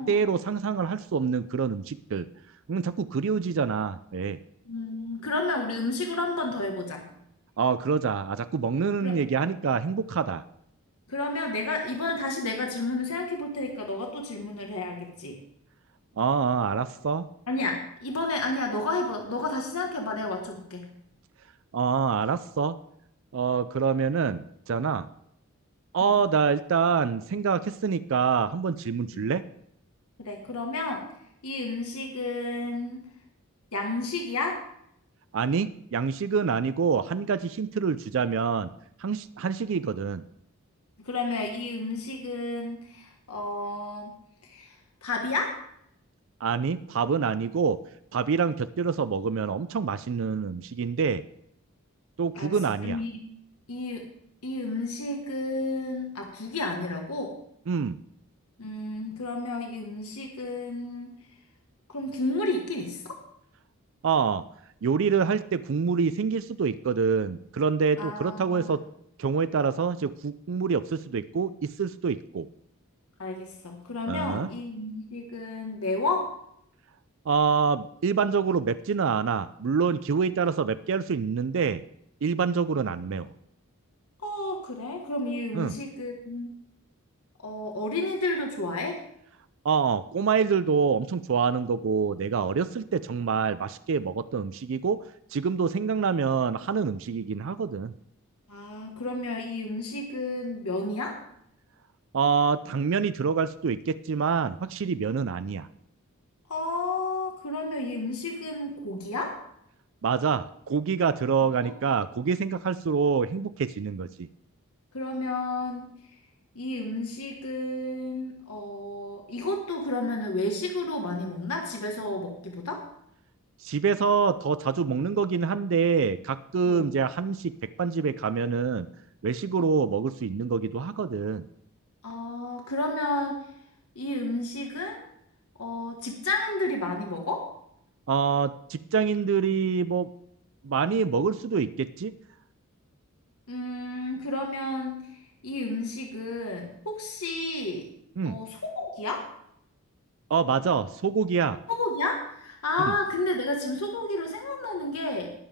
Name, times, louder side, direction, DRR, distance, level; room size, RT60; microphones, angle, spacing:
voice 1, 0.0-2.3 2.7-4.4 7.6-10.4 16.2-17.3 21.7-22.8 23.3-25.1 25.9-29.4 35.3-38.7 39.0-40.2 46.4-47.8 48.1-51.2 52.2-53.0 57.7-58.0 64.0-64.4 64.8-68.8 69.2-72.5 74.1-74.5 77.3-81.8 82.2-83.3 85.5-85.8 89.6-95.0 95.3-97.9 102.1-105.7 110.0-114.3 123.6-127.5 127.8-128.9 129.2-131.5 138.1-140.1 140.6-142.1 148.2-148.4 150.3-151.6 152.8-153.0, right 6 dB, 60° right, 13 dB, 0.4 m, -26 dB
voice 2, 4.7-7.1 9.0-9.2 11.1-15.4 17.5-20.9 29.1-29.2 30.2-31.1 31.4-33.1 33.7-34.6 41.0-44.2 44.4-44.7 45.0-45.6 52.3-52.5 52.8-53.2 53.7-54.1 54.4-57.3 58.6-61.1 61.9-63.0 68.0-68.7 73.2-76.3 84.2-86.5 87.4-89.0 98.5-101.2 106.5-109.4 111.6-111.7 114.9-115.9 116.5-122.8 126.6-126.8 132.0-133.4 133.9-135.0 135.6-137.5 143.5-145.0 145.4-147.9 148.2-149.3 151.7-155.3, left 2 dB, 80° left, 2 dB, 1.6 m, -31 dB
20.0 x 7.3 x 3.6 m, 0.72 s
head